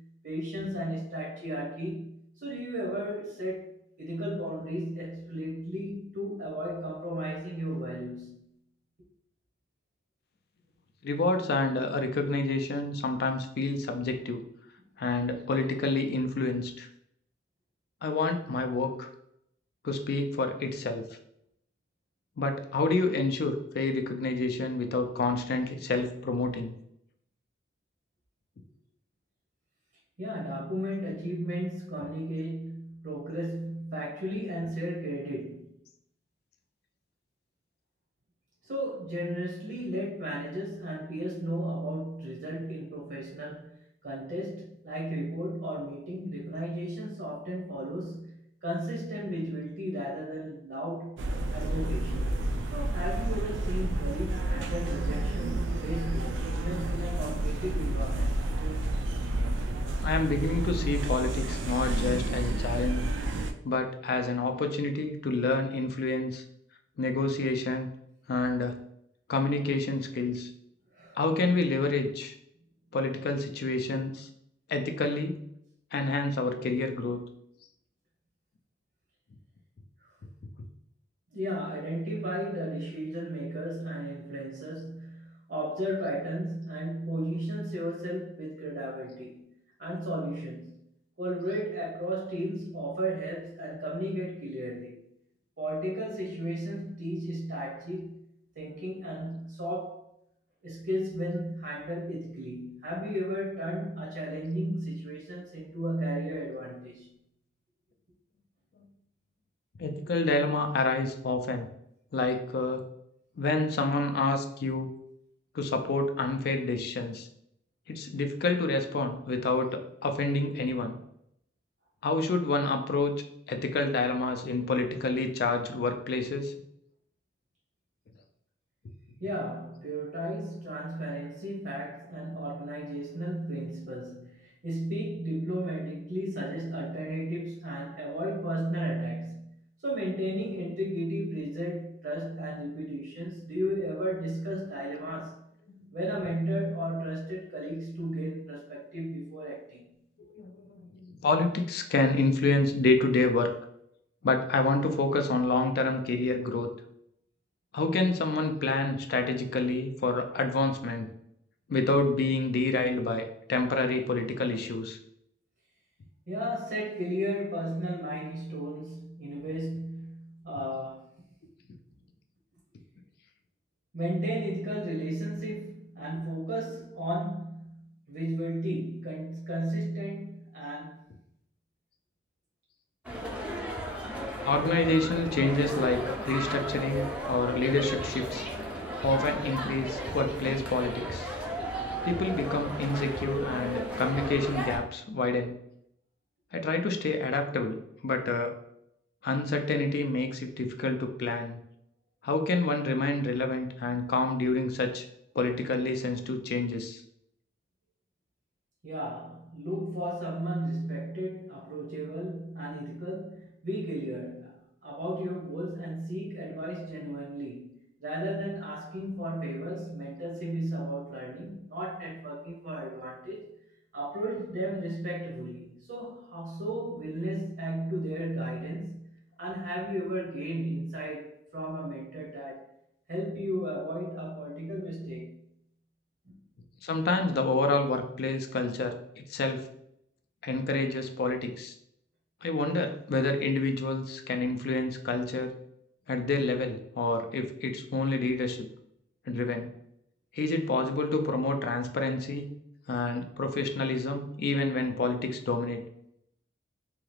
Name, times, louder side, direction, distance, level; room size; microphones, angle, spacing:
voice 1, 0.0-2.2 2.4-3.7 4.0-8.4 30.2-35.7 38.7-51.2 51.5-52.4 52.7-58.4 70.9-71.2 80.0-80.1 81.3-89.5 89.8-90.7 91.2-95.0 95.6-98.2 98.6-100.1 100.6-107.1 129.2-139.5 139.8-145.4 145.9-149.8 166.3-171.1 173.9-181.0 208.8-223.4 223.9-229.1 229.4-232.6 233.1-235.4 236.2-236.3, equal, 65° right, 0.8 m, -34 dB
voice 2, 11.0-14.4 15.0-16.9 18.0-19.1 19.8-21.0 22.4-26.7 60.0-63.0 63.6-66.4 67.0-67.9 68.3-68.7 69.3-70.5 71.1-72.3 72.9-74.3 74.7-75.4 75.9-77.2 80.6-80.7 109.8-111.7 112.1-112.8 113.4-114.9 115.5-117.3 117.9-121.0 122.0-126.5 145.8-145.9 150.2-153.5 154.2-156.7 157.7-161.1 161.7-165.0 184.4-188.5 189.0-191.3 192.0-195.6 196.5-197.8 198.0-198.5 199.2-201.6 202.2-205.1 205.4-207.0 236.8-239.6 240.4-241.7 242.4-245.5 246.1-248.7 249.3-249.7 250.3-252.5 252.9-255.8, left 3 dB, 60° left, 0.4 m, -28 dB
sound 1, 51.2-63.5, right 1 dB, 80° right, 0.3 m, -30 dB
sound 2, 183.0-194.8, equal, 5° right, 0.4 m, -35 dB
2.8 x 2.3 x 3.2 m
head